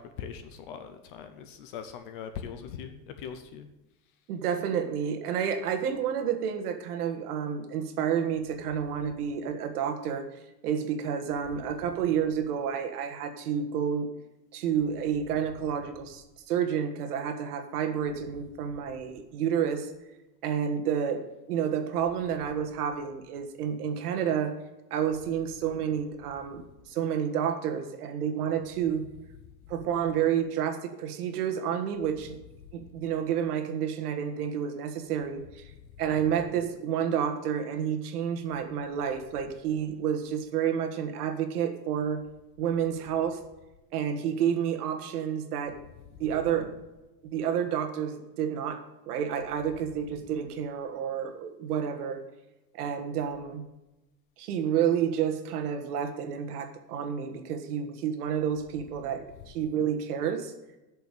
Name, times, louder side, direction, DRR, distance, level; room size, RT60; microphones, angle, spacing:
voice 1, 0.0-3.7, left 7 dB, 30° left, 9 dB, 0.6 m, -41 dB
voice 2, 4.3-10.3 10.6-14.1 14.5-19.9 20.4-21.2 21.5-24.5 24.9-29.1 29.7-32.4 32.7-35.7 36.0-42.2 42.6-43.4 43.9-45.8 46.2-46.7 47.3-48.8 49.1-52.2 52.8-53.6 54.4-60.5, right 8 dB, 65° right, 7 dB, 1.6 m, -30 dB
8.3 x 6.6 x 8.4 m, 1.0 s
supercardioid pair, 175°, 49 cm